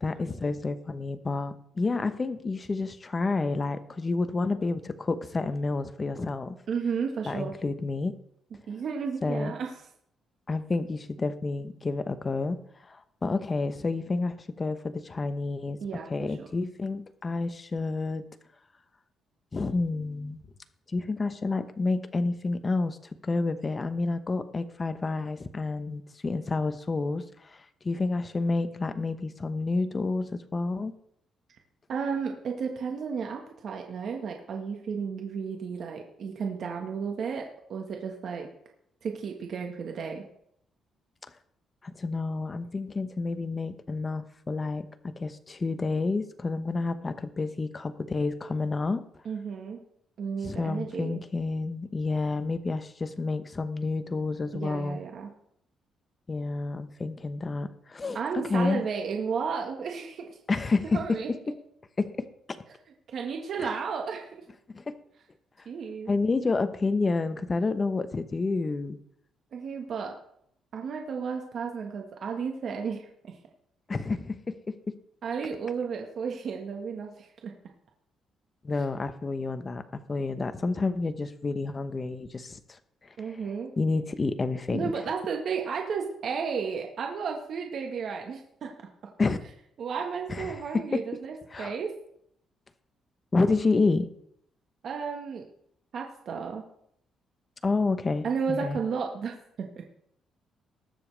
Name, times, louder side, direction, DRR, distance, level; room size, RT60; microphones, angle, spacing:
voice 1, 0.0-6.6 7.3-8.1 9.2-9.5 10.5-12.6 12.9-15.8 16.1-18.2 19.5-20.4 20.9-23.0 23.2-30.9 41.8-49.0 50.4-55.0 56.3-58.2 58.5-58.8 60.5-61.0 62.0-62.6 63.6-63.7 64.7-64.9 66.1-69.0 73.9-74.6 78.6-79.8 80.1-82.8 83.2-83.3 83.8-84.9 89.2-89.4 90.3-91.0 91.5-91.8 93.3-94.1 97.6-98.8, left 3 dB, 30° left, 10 dB, 1.0 m, -29 dB
voice 2, 6.7-7.5 8.7-9.7 15.8-16.1 16.4-16.5 31.9-38.5 39.0-40.2 49.2-49.8 50.2-51.2 54.5-55.3 58.1-60.4 60.9-61.3 63.1-64.4 65.6-66.1 69.5-70.1 70.7-73.4 75.2-77.5 83.2-83.7 84.7-88.7 89.8-91.9 94.8-95.4 95.9-96.6 98.2-99.4, right 6 dB, 60° right, 1 dB, 1.6 m, -33 dB
20.5 x 7.0 x 3.4 m, 0.70 s
cardioid pair, 90°, 0 cm